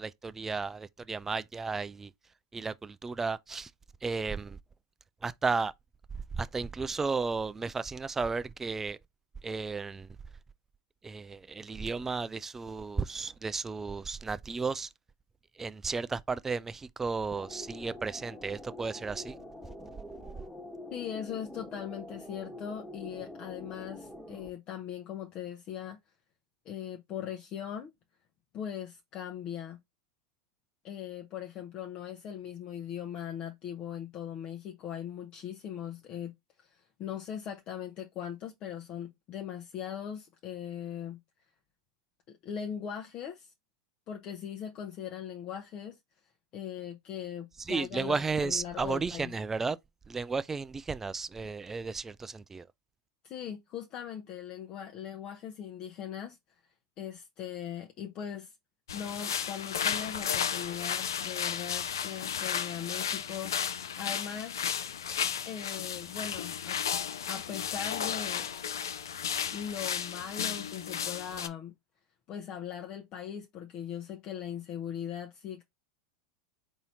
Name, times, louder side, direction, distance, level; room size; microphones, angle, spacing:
voice 1, 0.0-2.1 2.5-3.7 4.0-4.6 5.2-5.7 6.4-9.0 9.4-10.1 11.0-14.9 15.6-19.4 47.7-49.8 50.1-52.7, right 4 dB, 15° right, 0.4 m, -33 dB
sound 1, 17.3-24.5, left 1 dB, ahead, 1.3 m, -46 dB
voice 2, 20.9-26.0 26.6-27.9 28.5-29.8 30.8-36.3 36.6-41.2 42.3-43.5 44.1-46.0 46.5-49.3 53.2-56.4 57.0-58.5 58.9-64.6 65.5-66.8 67.3-68.5 69.5-71.7 72.3-75.6, left 9 dB, 45° left, 0.8 m, -40 dB
sound 2, 58.9-71.5, left 8 dB, 85° left, 0.5 m, -34 dB
4.1 x 2.9 x 3.8 m
hypercardioid pair, 95°, 2 cm